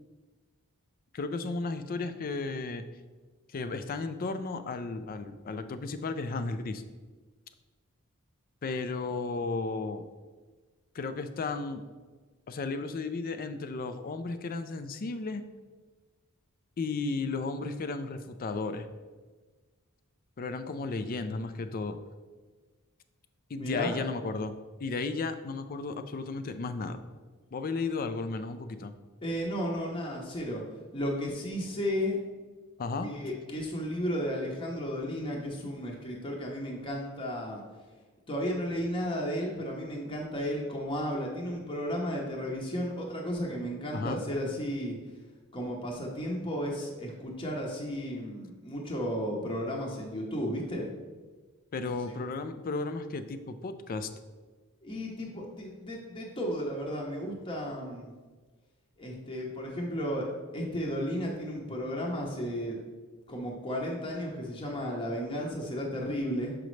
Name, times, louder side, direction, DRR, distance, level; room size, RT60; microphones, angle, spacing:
voice 1, 1.1-2.9 3.5-6.8 8.6-10.0 10.9-11.8 12.5-15.4 16.8-18.9 20.4-22.0 23.5-24.5 24.8-27.0 27.5-28.9 32.8-33.1 43.9-44.2 51.7-54.1, left 3 dB, 40° left, 10 dB, 0.4 m, -34 dB
voice 2, 23.5-23.9 29.2-30.6 30.9-32.2 33.0-37.6 38.3-45.0 45.5-50.9 51.8-52.1 54.8-58.1 59.0-60.3 60.5-62.8 63.3-66.5, equal, 25° left, -2 dB, 0.8 m, -34 dB
6.8 x 5.1 x 3.2 m, 1.3 s
head